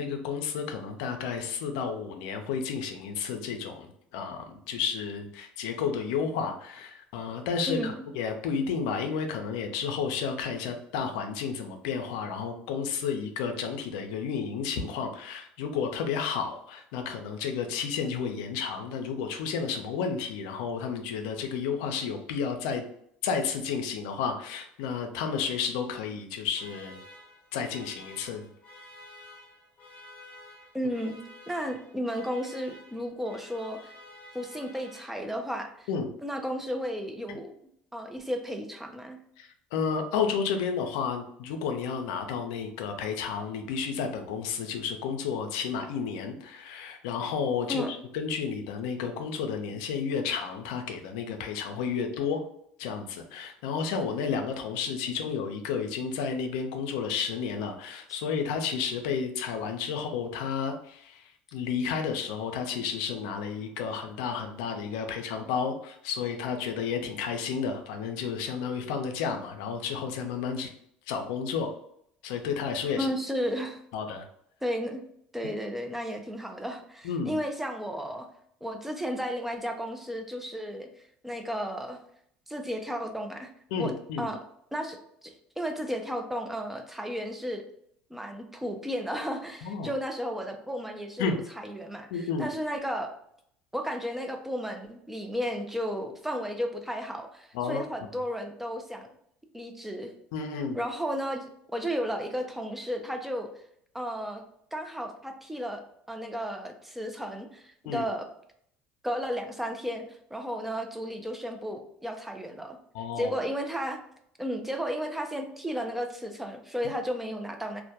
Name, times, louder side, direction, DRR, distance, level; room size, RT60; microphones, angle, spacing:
voice 1, 0.0-22.8 23.2-27.0 27.5-28.5 35.9-36.1 37.3-37.4 39.4-52.4 52.8-70.7 71.1-71.7 72.2-73.1 73.9-74.3 77.0-77.4 83.7-84.3 89.6-89.9 91.2-91.4 92.1-92.5 97.5-97.8 100.3-100.8 107.9-108.0 112.9-113.3, left 6 dB, 85° left, 5 dB, 0.4 m, -32 dB
voice 2, 7.7-8.0 30.7-31.2 31.5-33.9 34.3-35.9 36.2-37.5 37.9-39.2 47.7-47.9 73.0-73.8 74.6-75.0 75.3-78.3 78.6-80.9 81.2-82.0 82.5-83.5 83.8-83.9 84.2-84.4 84.7-85.0 85.2-87.6 88.1-91.4 91.6-93.1 93.7-99.1 99.5-100.1 100.7-101.4 101.7-103.5 103.9-104.4 104.7-105.8 106.1-108.3 109.0-112.8 113.2-114.0 114.4-117.8, equal, 5° right, 4 dB, 0.4 m, -33 dB
sound 1, 26.5-35.6, left 1 dB, 45° left, 0.8 m, -51 dB
2.1 x 2.1 x 2.7 m, 0.70 s
supercardioid pair, 95°, 4 cm